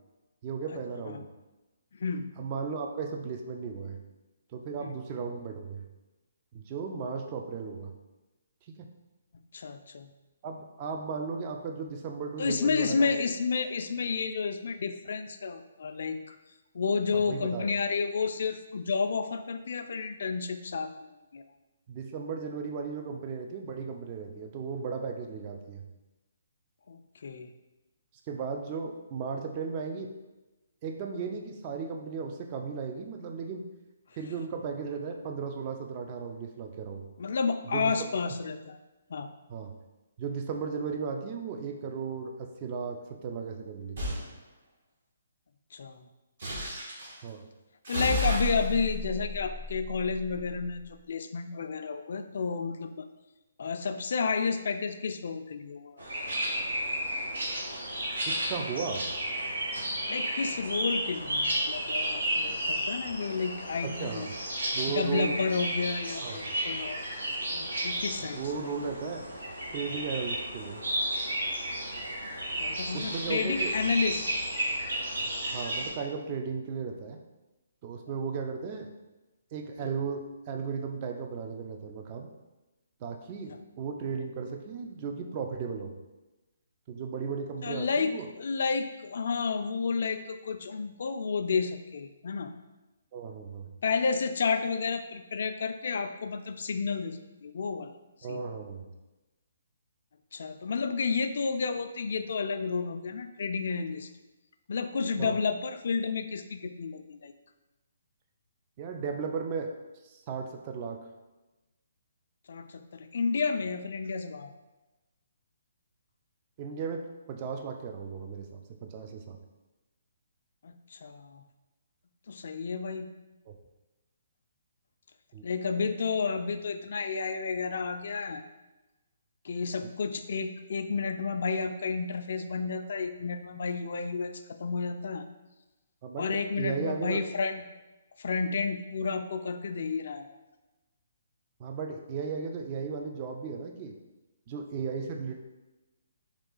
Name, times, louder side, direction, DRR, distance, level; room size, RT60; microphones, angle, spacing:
voice 1, 0.4-1.2 2.4-4.0 4.5-5.8 6.5-7.9 8.8-8.9 10.4-13.2 17.1-17.8 21.9-25.9 28.3-30.1 30.8-33.7 34.2-37.1 37.6-38.1 39.5-39.7 40.2-44.1 47.2-47.4 58.3-59.0 63.8-64.3 64.7-65.4 66.2-66.5 68.2-69.3 69.7-70.8 72.9-73.7 75.2-77.2 77.8-78.9 79.5-82.3 83.0-85.9 86.9-88.3 93.1-93.7 98.2-98.9 105.2-105.4 108.8-109.7 110.0-111.0 116.6-119.4 123.5-123.6 125.3-125.5 136.0-137.2 141.6-144.0 144.5-145.3, right 5 dB, 35° right, 4 dB, 0.4 m, -36 dB
voice 2, 9.5-10.1 12.4-16.3 16.7-21.4 26.9-27.5 37.2-38.8 39.1-39.3 45.7-46.0 47.9-53.1 53.6-56.0 60.1-64.3 64.9-67.1 67.5-68.7 72.6-74.2 79.8-79.9 87.6-92.5 93.8-97.9 98.3-98.4 100.3-104.1 104.7-107.3 112.5-114.5 120.6-121.4 122.3-123.1 125.4-128.4 129.4-135.2 136.2-137.6 138.2-140.3, left 5 dB, 65° left, 8 dB, 0.3 m, -31 dB
sound 1, 44.0-44.2 46.4-47.1 47.8-50.5, equal, 60° right, 1.3 m, -32 dB
sound 2, 56.0-75.9, right 1 dB, 80° right, 1.1 m, -33 dB
3.6 x 2.3 x 3.8 m, 1.1 s
hypercardioid pair, 145°, 0 cm